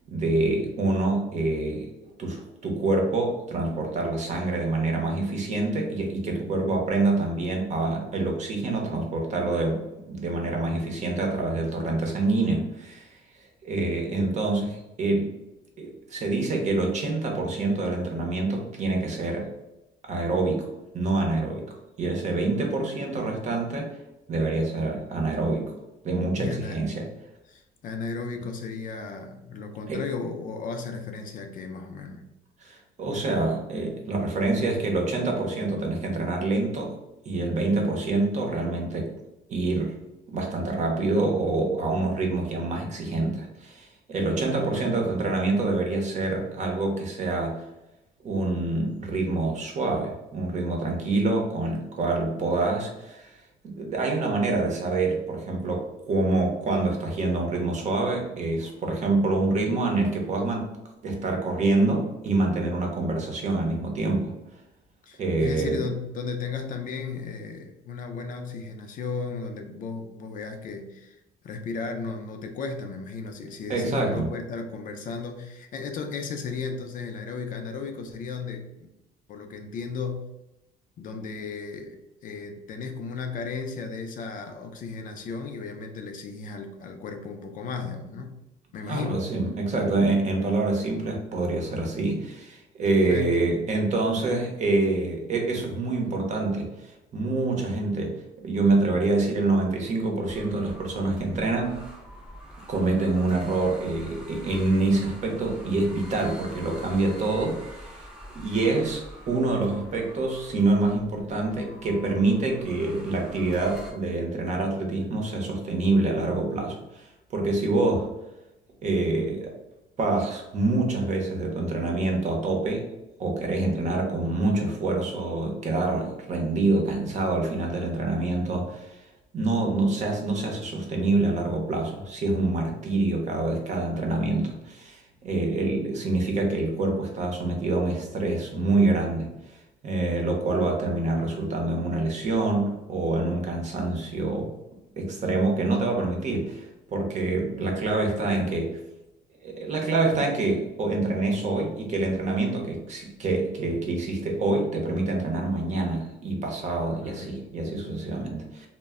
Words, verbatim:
de uno, eh, tu, tu cuerpo transportar la sangre de manera más eficiente y, y que tu cuerpo aprenda también a el oxígeno transportarlo de, de manera más eficiente a través del torrente sanguíneo. Eh, entonces, el, se dice que el ochenta por ciento del entrenamiento tiene que ser aeróbico, no anaeróbico, y ese veinte por ciento restante debería ser anaeróbico, de mucha exigencia. Anaeróbico sería lo contrario, eh, o, o hace referencia a qué más o menos. O sea, eh, la referencia es que el ochenta por ciento tenés que entrenar lento y el veinte por ciento realmente ir bastante rápido o a unos ritmos ya más exigentes. El ochenta por ciento de tu entrenamiento debería ser algo que sea un ritmo suave, un ritmo tranquilo con el cual podás... Hay una manera de saber, por ejemplo, cómo, cuando estás yendo a un ritmo suave, es, por ejemplo, un ritmo en el que puedas estar corriendo y mantener una conversación al mismo tiempo. Eh, es decir, donde tengas también eh, una buena oxigenación, donde vos, vos veas que respirar no, no te cuesta, me imagino, si, si exacto. Puedes estar conversando. Esto, ese sería entonces el aeróbico. Anaeróbico sería donde, por lo que entiendo, donde eh, tenés como una carencia de esa oxigenación y obviamente le exiges al, al cuerpo un poco más, ¿no? Me imagino. Ah, sí, exacto. En, en palabras simples podría ser así. Eh, entonces, eh, eso es muy importante. Mucha gente... Yo me atrevería a decir el noventa y cinco por ciento de las personas que entrenan cometen un error eh, en ese aspecto y es vital porque lo cambia todo y es uno de los aspectos, si no el más importante, que permite que la actividad de entrenar atletismo sea sostenible a largo plazo. Porque si vos eh, vas muchas veces de tu entrenamiento a tope o querés entrenar con mucho esfuerzo, quedar rendido, cansado al final del entrenamiento, no, no, se hace, no se hace sostenible a largo plazo. Si es un martirio cada vez, cada entrenamiento. Eh, el, significa que el cuerpo está sometido a un estrés muy grande, eh, lo cual va a terminar resultando en una lesión o en un cansancio extremo que no te va a permitir, porque la clave está en que La clave está en que entrenes hoy y que el entrenamiento que, que, que, que hiciste hoy te permite entrenar mañana y pasado y así, y así sucesivamente.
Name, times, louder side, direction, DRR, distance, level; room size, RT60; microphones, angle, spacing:
voice 1, 0.1-1.9 2.2-9.8 10.1-13.2 13.6-15.3 15.8-19.5 20.1-20.7 20.9-21.6 22.0-24.0 24.3-25.7 26.0-27.1 29.9-30.0 32.6-36.9 37.2-39.1 39.5-39.9 40.3-47.6 48.2-53.4 53.6-60.7 61.0-64.3 65.2-65.8 73.7-74.3 88.9-98.2 98.4-101.8 102.7-118.1 118.8-119.5 120.0-122.9 123.2-129.1 129.3-144.5 145.0-148.7 149.4-158.7, right 2 dB, 45° right, 1 dB, 0.7 m, -26 dB
voice 2, 26.4-26.8 27.5-32.2 44.7-45.0 65.0-71.2 71.4-78.9 79.3-80.3 81.0-82.0 82.2-88.4 88.7-89.2 92.9-93.5 148.0-148.5 156.9-157.3, left 4 dB, 50° left, 4 dB, 0.4 m, -35 dB
sound 1, 100.3-113.9, equal, 5° right, 0.6 m, -45 dB
2.1 x 2.1 x 3.5 m, 0.94 s
cardioid pair, 110°, 17 cm